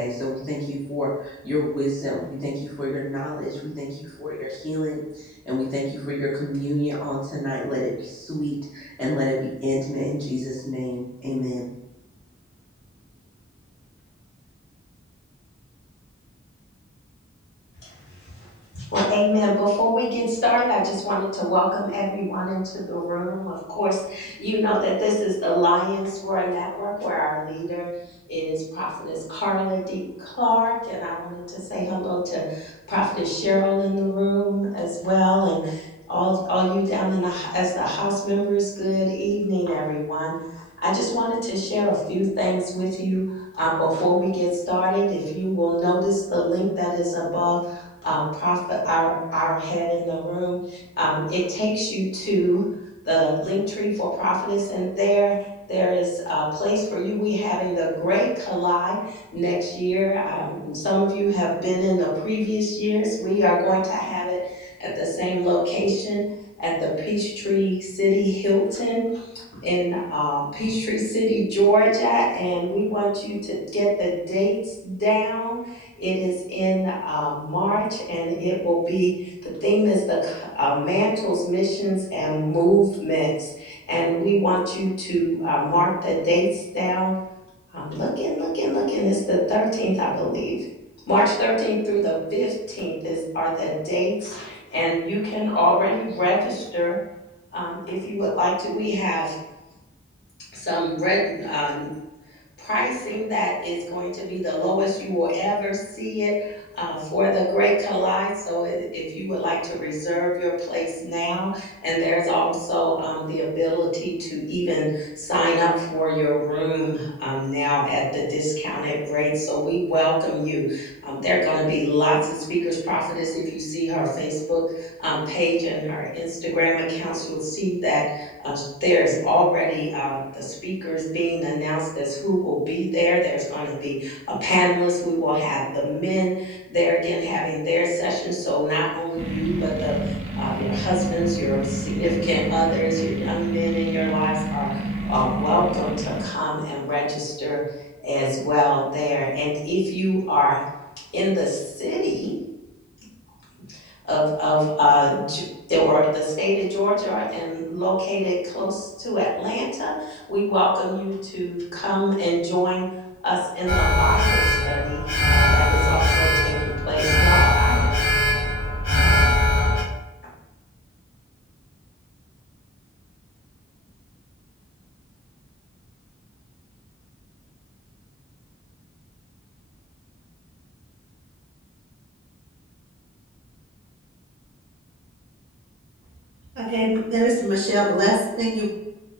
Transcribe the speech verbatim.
So we thank you for your wisdom. We thank you for your knowledge. We thank you for your healing. And we thank you for your communion on tonight. Let it be sweet and let it be intimate in Jesus' name. Amen. Well, amen. Before we get started, I just wanted to welcome everyone into the room. Of course, you know that this is the Lions Roar Network, where our leader is Prophetess Carla D. Clark, and I wanted to say hello to Prophetess Cheryl in the room as well, and all, all you down in the, as the house members. Good evening, everyone. I just wanted to share a few things with you uh, before we get started. If you will notice the link that is above Um, prophet, our, our head in the room, um, it takes you to the link tree for Prophetess, and there there is a place for you. We're having the Great Collide next year. Um, some of you have been in the previous years. We are going to have it at the same location at the Peachtree City Hilton in uh, Peachtree City, Georgia, and we want you to get the dates down. It is in uh, March, and it will be, the theme is the uh, Mantles, Missions, and Movements, and we want you to uh, mark the dates down. I'm looking, looking, looking, it's the thirteenth, I believe. March thirteenth through the fifteenth is, are the dates, and you can already register um, if you would like to. We have some red, um, pricing that is going to be the lowest you will ever see it uh, for the Great Collide. So if you would like to reserve your place now, and there's also um, the ability to even sign up for your room um, now at the discounted rate. So we welcome you. Um, there are going to be lots of speakers. Prophetess, if you see her Facebook um, page and her Instagram accounts, you'll see that uh, there's already uh, the speakers being announced as who will be there. There's going to be a panelist. We will have the men there again having their session. So not only you, but the, uh, your husbands, your significant others, your young men in your lives are, are welcome to come and register as well there. And if you are in the city of, of uh, or the state of Georgia and located close to Atlanta, we welcome you to come and join us in the Bible study uh, that is also taking place in our Okay, Minister Michelle, the last thing you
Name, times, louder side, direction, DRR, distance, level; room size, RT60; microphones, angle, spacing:
voice 1, 0.0-11.7, left 1 dB, 5° left, -12 dB, 0.6 m, -28 dB
voice 2, 18.7-27.9 28.3-40.3 40.8-52.6 53.0-55.4 55.7-66.2 66.6-69.0 69.6-87.1 87.7-90.6 91.1-97.0 97.5-99.3 100.5-101.9 102.6-147.6 148.0-150.6 151.1-152.3 153.8-155.4 155.7-162.9 163.2-167.9, equal, 55° left, -7 dB, 1.1 m, -23 dB
sound 1, 139.2-146.2, right 1 dB, 35° right, 0.4 m, -28 dB
Alarm, 163.7-169.8, left 1 dB, 85° left, 0.8 m, -19 dB
voice 3, 186.6-188.6, right 1 dB, 75° right, -8 dB, 0.7 m, -21 dB
2.3 x 2.2 x 2.4 m, 0.98 s
head